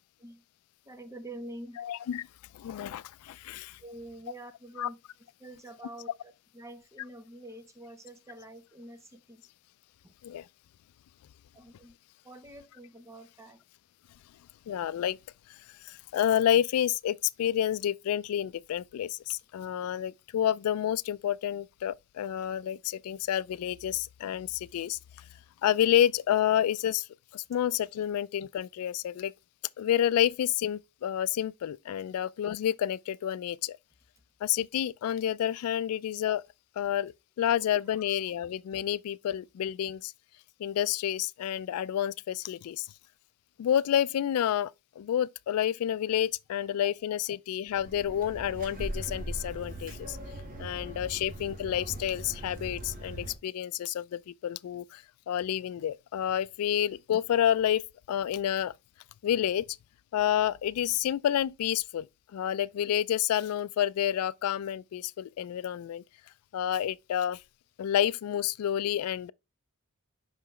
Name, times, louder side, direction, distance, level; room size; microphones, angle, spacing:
voice 1, 0.9-1.8 3.8-5.0 5.4-9.4 10.0-10.1 11.5-11.9 12.2-13.6 37.6-38.1 51.1-51.2, right 1 dB, 15° right, 0.8 m, -47 dB
voice 2, 1.8-2.3 2.5-3.8 4.8-4.9 10.2-10.4 14.7-15.2 15.9-25.0 25.6-27.0 27.3-29.3 29.8-33.8 34.4-36.4 36.8-37.1 37.4-40.1 40.6-42.9 43.6-44.7 45.0-50.2 50.6-57.8 58.1-58.7 59.2-59.6 60.1-62.1 62.3-66.0 66.5-67.4 67.8-69.3, left 10 dB, 85° left, 0.3 m, -29 dB
sound 1, 47.7-53.3, right 1 dB, 40° right, 1.5 m, -40 dB
5.7 x 5.7 x 3.0 m
head